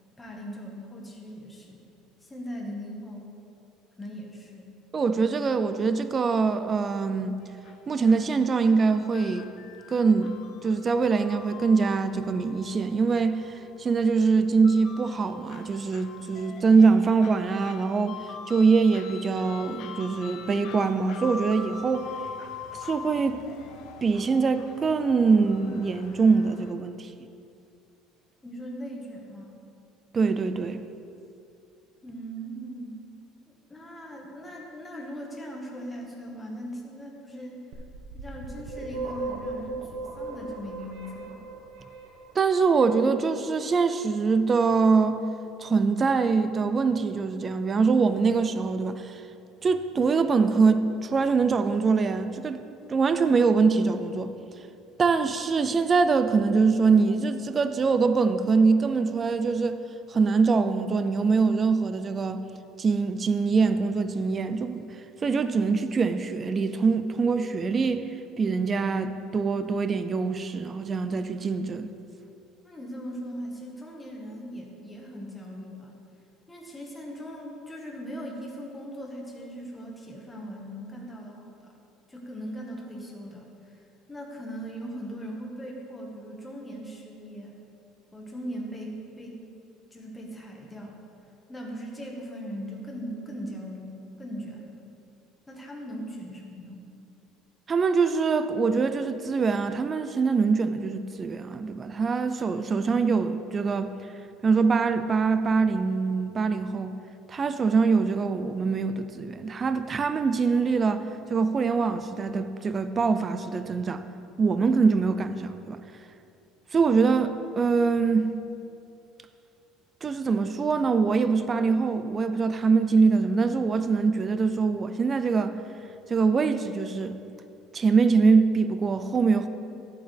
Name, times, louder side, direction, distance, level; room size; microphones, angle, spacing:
voice 1, 0.2-1.8 2.2-3.3 4.0-4.7 28.4-29.6 32.0-33.1 33.7-37.7 38.1-41.4 72.6-76.0 76.5-81.5 82.1-83.8 84.1-87.6 88.1-89.4 89.9-91.0 91.5-94.7 95.5-96.8, equal, 10° left, 1.5 m, -39 dB
voice 2, 4.9-7.4 7.9-9.5 9.9-10.4 10.6-13.4 13.8-18.2 18.5-22.1 22.8-23.5 24.0-27.1 30.1-30.8 42.4-45.2 45.6-49.2 49.6-52.6 52.9-54.3 55.0-59.8 60.1-62.4 62.8-64.9 65.2-68.1 68.4-71.9 97.7-103.9 104.4-106.9 107.3-111.0 111.3-114.0 114.4-115.8 116.7-118.3 120.0-125.6 126.1-127.1 127.7-129.5, right 4 dB, 25° right, 0.4 m, -23 dB
sound 1, 7.4-26.7, left 5 dB, 60° left, 0.6 m, -44 dB
Moog laughing, 37.7-42.6, right 3 dB, 80° right, 1.1 m, -37 dB
11.5 x 8.0 x 3.4 m
cardioid pair, 140°, 0 cm